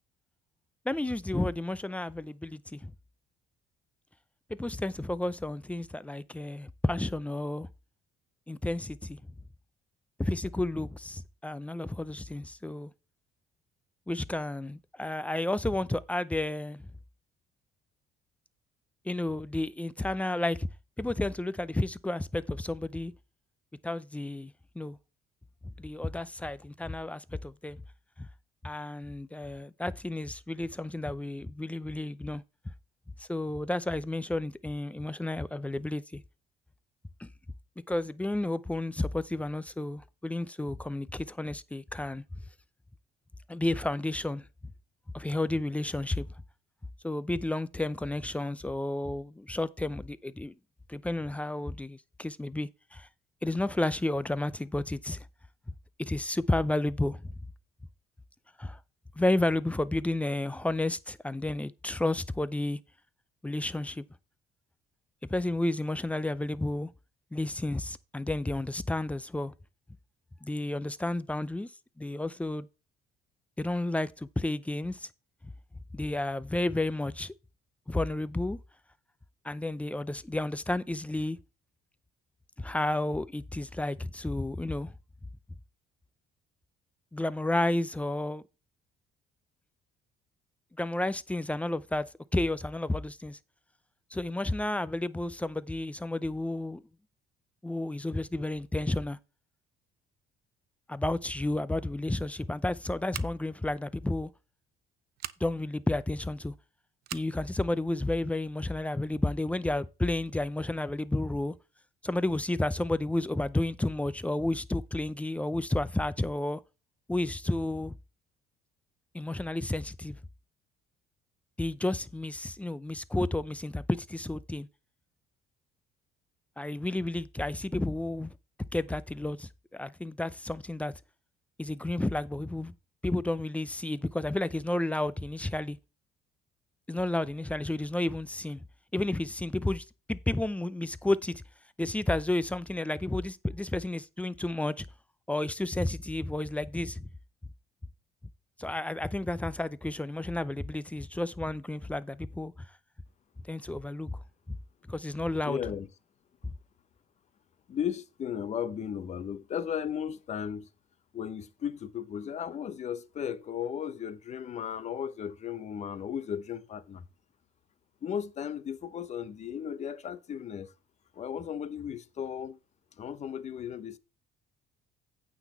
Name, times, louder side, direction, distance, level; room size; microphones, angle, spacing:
voice 1, 0.9-2.9 4.6-7.7 8.5-9.2 10.2-12.9 14.1-16.8 19.0-20.7 21.0-23.1 23.8-25.0 25.8-27.8 28.2-28.3 28.6-32.4 33.2-36.2 37.2-37.3 37.9-42.2 43.5-44.5 45.1-46.3 47.0-50.5 50.9-53.1 53.4-55.3 56.0-57.3 58.6-58.8 59.2-62.8 63.4-64.0 65.3-66.9 67.3-69.5 70.4-71.7 72.0-72.7 73.6-75.1 75.4-75.5 75.9-77.3 77.9-78.6 79.4-81.4 82.6-84.9 87.1-88.4 90.8-92.1 92.3-93.4 94.1-96.8 97.6-99.2 100.9-104.3 105.4-106.5 107.1-111.5 112.0-116.6 117.1-117.9 119.1-120.2 121.6-124.7 126.6-128.3 128.7-130.9 131.6-132.7 133.0-135.8 136.9-138.6 138.9-141.4 141.8-144.9 145.3-147.1 148.6-152.7 153.5-154.6 154.9-155.6 156.4-156.5, left 2 dB, 10° left, 0.5 m, -31 dB
Scissors, 103.1-103.6 105.2-105.4 107.0-107.3, right 14 dB, 65° right, 0.5 m, -40 dB
voice 2, 155.4-155.9 157.7-160.7 161.1-167.0 168.0-170.7 171.1-172.6 173.0-174.0, left 8 dB, 40° left, 0.8 m, -35 dB
8.9 x 4.0 x 6.8 m
cardioid pair, 110°, 17 cm